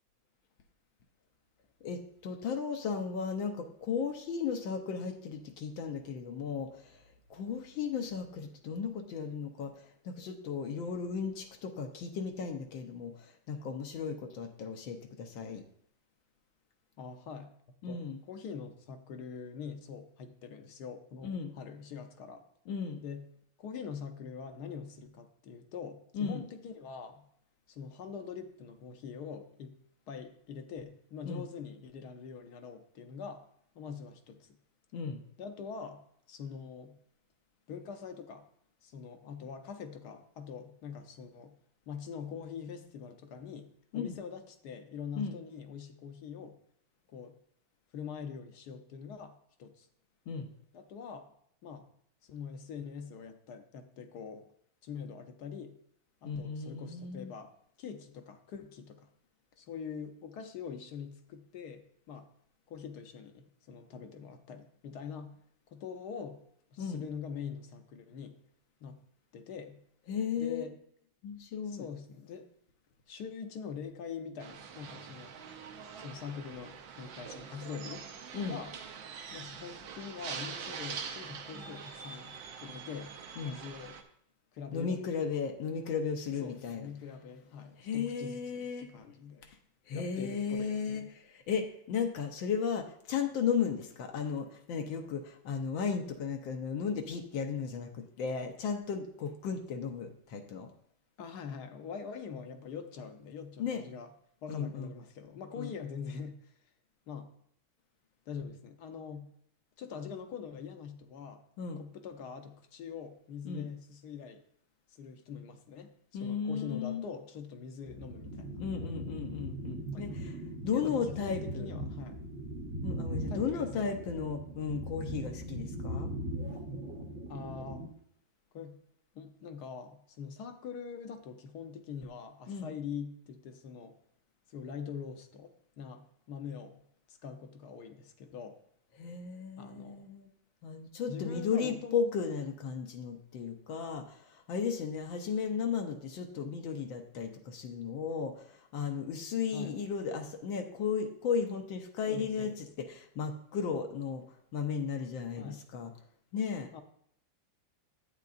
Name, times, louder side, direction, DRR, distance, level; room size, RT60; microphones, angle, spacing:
voice 1, 1.8-7.0 7.3-15.6 17.8-18.2 21.2-21.5 22.7-23.0 26.1-26.5 31.2-31.5 34.9-35.2 43.9-44.2 45.2-45.4 50.3-50.5 56.2-57.3 66.8-67.1 70.1-70.7 71.2-71.9 78.3-78.7 83.3-83.6 84.7-86.9 87.8-88.9 89.4-89.6 89.9-100.7 103.6-103.8 104.5-104.9 105.5-105.7 111.6-111.8 113.4-113.7 116.1-117.0 118.6-120.4 120.6-121.7 122.8-126.1 132.5-132.7 138.9-140.3 140.6-154.2 154.5-155.9 156.3-156.7, left 6 dB, 80° left, 4 dB, 1.6 m, -35 dB
voice 2, 17.0-17.5 17.9-22.4 23.0-23.2 23.6-27.2 27.7-29.7 30.1-33.5 33.7-34.6 35.4-37.0 37.7-38.5 38.8-41.5 41.9-43.7 43.9-46.5 47.1-47.3 47.9-49.9 50.7-51.3 51.6-51.9 52.3-54.5 54.8-55.7 56.2-57.5 57.8-59.1 59.6-62.3 62.7-65.4 65.7-66.4 66.7-68.4 68.8-69.0 69.3-69.8 70.4-70.7 71.7-72.5 73.1-75.4 76.0-78.1 78.5-78.7 79.3-83.1 83.4-84.0 84.5-85.0 86.4-89.4 89.9-91.1 101.2-104.1 104.4-106.5 107.1-107.3 108.3-109.3 109.8-111.4 111.8-114.4 115.0-115.9 116.2-118.6 119.9-120.1 120.7-122.2 123.3-123.7 127.3-127.9 128.5-128.8 129.1-134.0 134.5-135.5 135.8-136.8 137.1-138.6 139.6-140.1 141.1-142.1 149.5-149.8 152.1-152.6 155.4-155.6 156.7-156.8, left 6 dB, 65° left, 7 dB, 1.1 m, -44 dB
sound 1, 74.4-84.0, right 6 dB, 75° right, 1.5 m, -44 dB
sound 2, 117.9-127.9, right 1 dB, 40° right, 0.9 m, -39 dB
10.5 x 8.3 x 2.5 m, 0.68 s
omnidirectional pair, 2.1 m